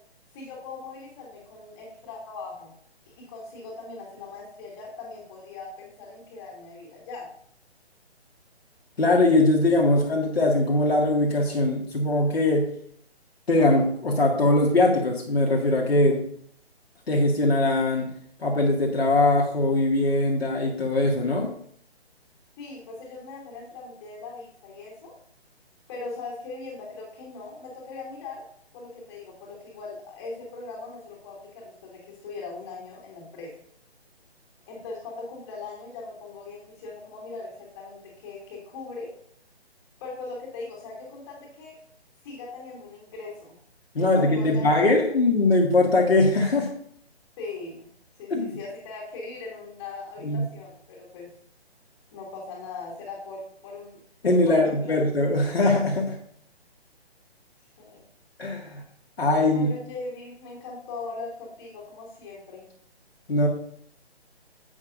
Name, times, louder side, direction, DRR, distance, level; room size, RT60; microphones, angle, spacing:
voice 1, 0.3-2.7 3.2-7.3 22.6-25.1 25.9-28.4 28.7-33.5 34.7-39.1 40.0-41.8 42.2-43.5 44.0-44.7 45.1-45.2 47.4-47.9 48.2-51.3 52.1-54.0 54.4-54.9 57.8-58.1 59.5-62.7, left 3 dB, 25° left, -3 dB, 2.9 m, -40 dB
voice 2, 9.0-12.7 13.5-16.2 17.1-18.1 18.4-21.5 43.9-46.7 48.3-48.5 50.2-50.4 54.2-56.2 58.4-58.8 59.2-59.7 63.3-63.5, left 2 dB, 70° left, -2 dB, 2.2 m, -21 dB
10.5 x 8.6 x 2.6 m, 0.62 s
figure-of-eight pair, 145°, 32 cm